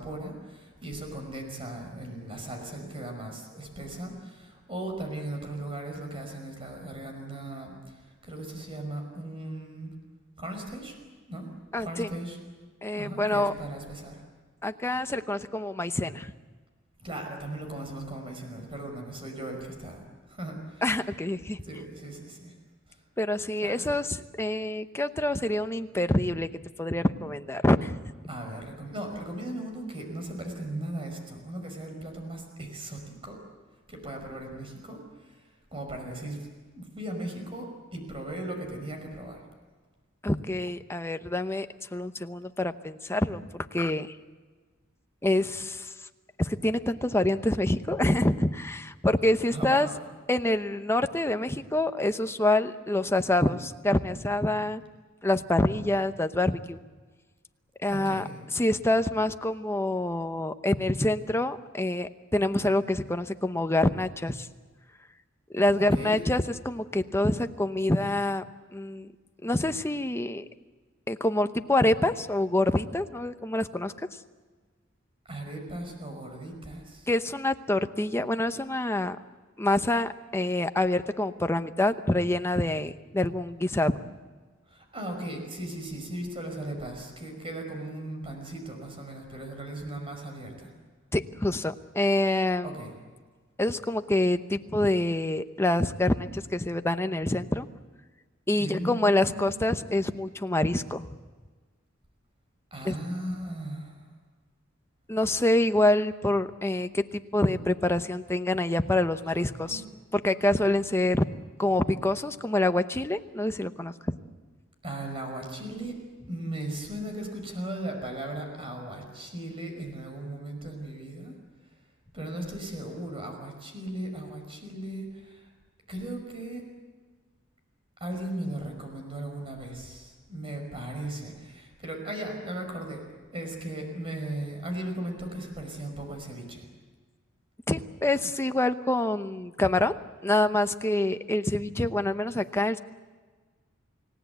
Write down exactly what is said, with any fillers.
evapora y eso condensa el, la salsa y queda más espesa. O también en otros lugares lo que hacen es la, agregan una, creo que esto se llama un cornstarch, ¿no? Ah, cornstarch, sí. Eh, ¿no? Bueno, para espesar. Acá se le conoce como maicena. Claro, también lo conocemos como maicena. Perdóname, soy yo el que está. Ah, ok, ok. Sí, sí, sí, sí. Pero sí, esos, eh, ¿qué otro sería un imperdible que te podría recomendar? A ver, recom no, recomiéndame uno que no se parezca en nada a esto, uno que sea el plato más exótico que pueda probar en México, como para decir, fui a México y probé lo que tenía que probar. Ok, a ver, dame solo un segundo para pensarlo, porque es, es que tiene tantas variantes México, porque si estás... No. En el norte de México es usual los asados, carne asada, las parrillas, las barbecue. Uh, si estás más como en el centro, eh, tenemos algo que se conoce como garnachas. Las garnachas es como que toda esa comida, mmm, no sé si eh, como tipo arepas o gorditas, no sé cómo las conozcas. Arepas o gorditas. Que es una tortilla, bueno, es una... masa eh, abierta como por la mitad, rellena de, de algún guisado. Ah, ok, sí, sí, sí, sí he visto las arepas, que queda como un pancito más o menos, pero en realidad es una masa abierta. Sí, justo. Eh, okay. Eso es como que tipo de las garnachas que se dan en el centro, y ya como en las costas es mucho marisco. Ah. Es, No sé igual por eh, qué tipo de preparación tengan allá para los mariscos, porque acá suelen ser como picosos, como el aguachile, no sé si lo conozcas. Al aguachile, me suena que he escuchado la palabra aguachile en algún momento de mi vida, pero no estoy seguro. Aguachile, aguachile, creo que alguien me lo recomendó alguna vez, me parece, pero, ah ya, ya me acordé. Es que me, alguien me comentó que se parecía un poco al ceviche. Sí, es igual con camarón, nada más que el ceviche, bueno, al menos acá el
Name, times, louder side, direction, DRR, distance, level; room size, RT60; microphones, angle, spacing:
voice 1, 0.0-9.9 10.4-11.0 11.3-11.5 11.8-12.4 12.9-14.2 17.0-20.8 21.6-22.6 22.9-23.0 23.6-23.9 28.3-33.4 33.9-35.4 35.7-36.5 36.7-39.4 49.5-50.0 57.9-58.4 65.8-66.3 75.3-77.1 84.7-90.7 92.6-92.9 98.6-99.6 102.7-104.0 109.3-109.9 114.8-116.0 116.3-121.4 122.1-125.5 125.9-126.6 128.0-133.0 133.3-136.7, right 1 dB, 25° right, 4 dB, 5.2 m, -37 dB
voice 2, 11.7-12.1 12.8-13.5 14.6-16.3 20.8-21.6 23.2-26.5 26.8-28.0 40.2-44.2 45.2-45.9 46.4-49.9 50.3-54.8 55.2-56.8 57.8-58.2 58.5-64.5 65.5-68.4 68.7-69.1 69.4-70.5 71.1-74.2 77.1-79.2 79.6-84.0 91.1-92.7 93.6-97.7 98.5-101.1 102.8-102.9 105.1-109.8 110.1-111.2 111.6-114.1 137.7-140.0 140.2-142.8, left 1 dB, 15° left, 9 dB, 0.8 m, -26 dB
29.5 x 18.0 x 8.2 m, 1.4 s
head